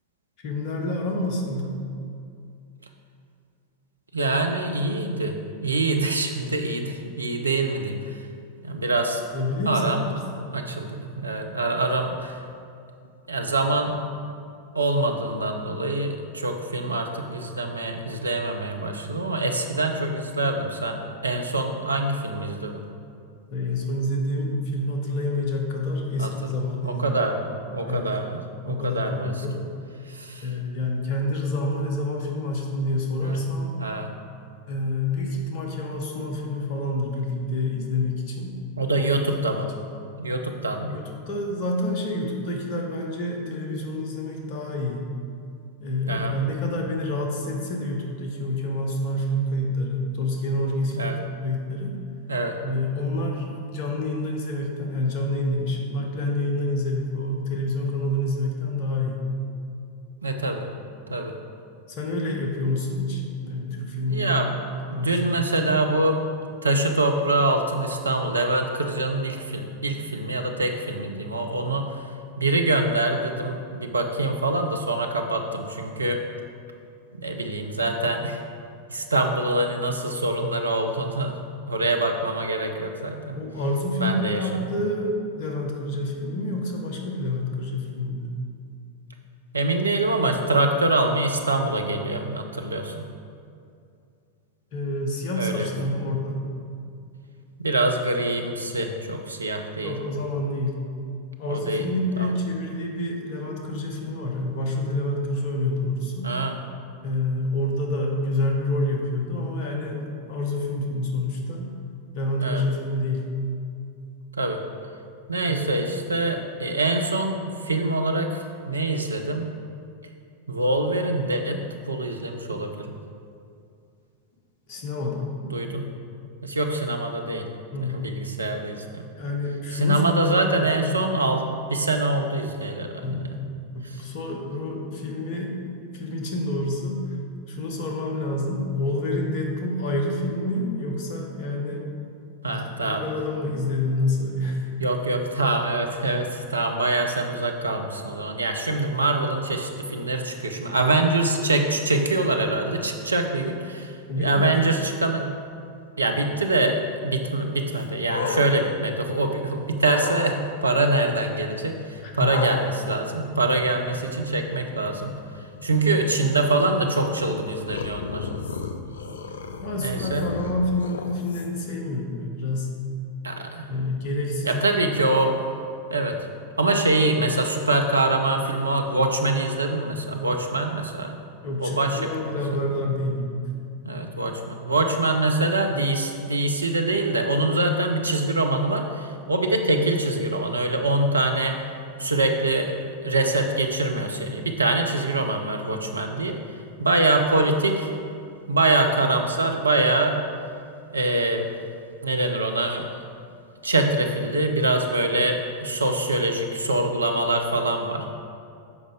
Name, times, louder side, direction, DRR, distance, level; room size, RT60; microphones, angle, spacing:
voice 1, 0.4-1.8 9.3-10.5 23.5-27.1 27.8-28.1 28.6-29.6 30.4-33.8 34.7-38.5 38.8-38.9 39.4-39.6 40.8-45.1 45.8-51.1 51.4-52.0 52.6-59.2 61.9-64.4 64.7-65.4 83.3-88.3 94.7-96.4 99.8-100.8 101.4-106.3 107.0-111.7 112.1-113.3 115.5-115.7 124.7-125.3 127.7-128.0 129.1-130.9 133.0-133.2 133.7-135.6 135.9-137.2 137.5-141.9 142.5-144.6 154.1-154.6 154.9-155.1 162.0-162.4 169.6-172.7 173.7-174.6 181.4-183.3 183.9-184.0, left 1 dB, 45° left, 1 dB, 1.3 m, -28 dB
voice 2, 4.1-5.3 5.6-8.2 8.6-9.2 9.7-10.1 10.5-12.4 13.3-14.0 14.7-22.8 26.2-29.4 30.1-30.5 33.2-33.4 33.8-34.1 38.8-39.7 40.2-40.9 46.1-46.4 50.9-51.2 52.3-52.6 60.2-60.7 61.1-61.3 64.1-64.5 64.9-66.2 66.6-72.0 72.4-76.2 77.2-78.4 78.9-81.4 81.7-83.4 84.0-84.5 89.5-93.1 95.4-95.7 97.6-99.9 101.5-101.8 102.2-102.3 106.2-106.6 112.4-112.6 114.4-114.6 115.3-119.5 120.5-121.6 121.9-122.9 125.4-125.9 126.4-127.4 127.8-129.1 129.7-131.4 131.7-133.3 133.9-134.0 142.4-143.0 144.8-155.3 156.0-165.2 165.6-168.3 169.7-170.3 173.2-173.7 174.4-175.5 175.9-176.2 176.6-181.2 181.6-182.1 182.5-182.6 183.8-191.6 192.0-192.7 193.0-196.4 196.8-197.9 198.5-200.2 200.9-201.4 202.0-202.9 203.6-208.1, right 2 dB, 80° right, 4 dB, 0.6 m, -24 dB
sound 1, 157.7-159.4 159.9-160.4 162.2-171.7, left 4 dB, 70° left, 0.4 m, -35 dB
7.1 x 5.1 x 5.1 m, 2.4 s
figure-of-eight pair, 90°, 0 cm